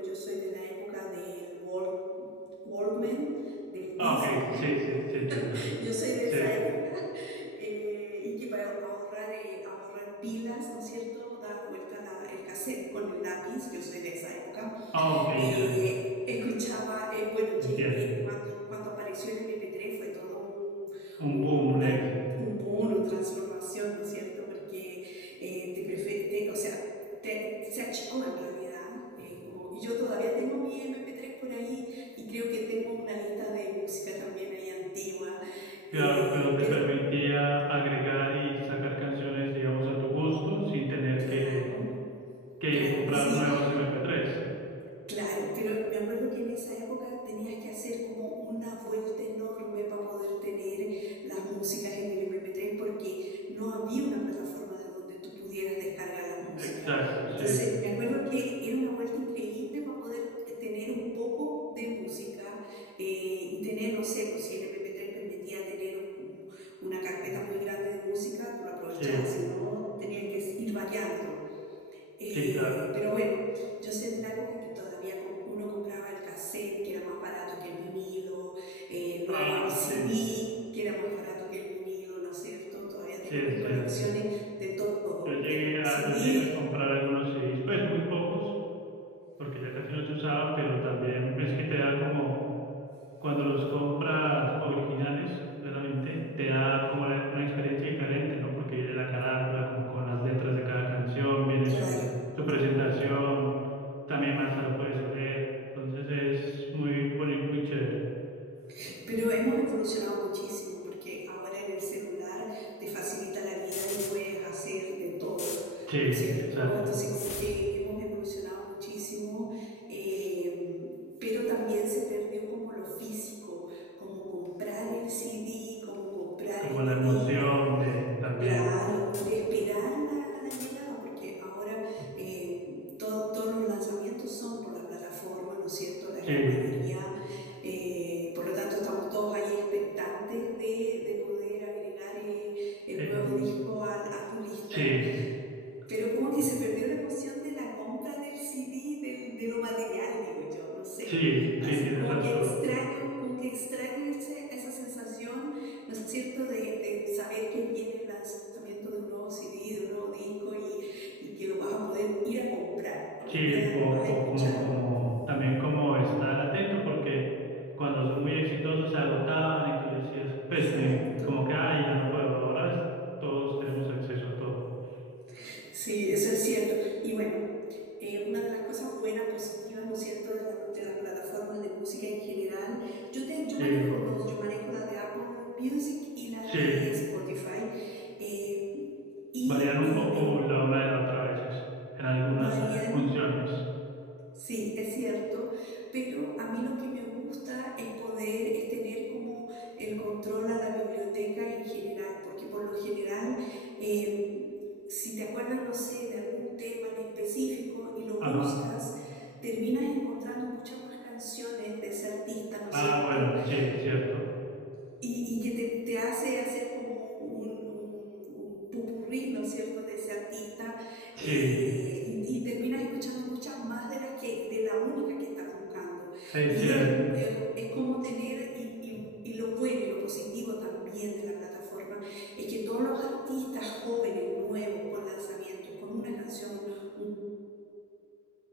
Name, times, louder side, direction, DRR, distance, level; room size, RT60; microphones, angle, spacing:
voice 1, 0.0-1.9 2.2-2.3 2.6-4.8 5.3-22.0 22.4-26.8 27.2-36.8 41.2-41.9 42.7-43.8 45.1-71.4 71.9-86.5 101.7-102.1 108.7-127.7 128.2-145.2 145.9-151.1 151.6-164.7 170.7-171.3 175.3-177.4 177.7-188.9 189.3-190.3 192.3-193.0 194.4-204.5 204.9-213.7 215.0-237.1, right 1 dB, 50° right, -5 dB, 2.4 m, -34 dB
voice 2, 4.0-5.6 6.3-6.5 14.9-15.8 17.6-18.0 21.2-22.2 35.9-41.6 42.6-44.5 56.6-57.6 69.0-69.3 72.3-72.7 79.3-80.1 83.3-83.9 85.3-88.5 89.4-92.4 93.2-102.0 102.4-103.5 104.1-105.5 105.7-108.0 115.9-116.2 116.5-116.9 126.6-128.6 136.2-136.6 143.0-143.5 144.7-145.1 151.0-152.5 163.3-167.2 167.8-172.8 173.2-174.6 183.6-183.9 186.4-186.9 189.5-191.6 191.9-193.6 208.2-208.5 212.7-214.2 221.2-221.5 226.3-226.9, right 1 dB, 80° right, -4 dB, 2.7 m, -29 dB
sound 1, 113.6-114.1 114.9-115.0 115.2-115.6 117.1-117.7 118.5-118.7 120.1-120.3 121.6-121.8 123.0-123.1 124.4-124.5 125.9-126.0 127.4-127.5 127.8-127.9 128.9-129.3 130.3-130.7, left 5 dB, 35° left, 1.4 m, -40 dB
17.5 x 8.3 x 4.2 m, 2.8 s
head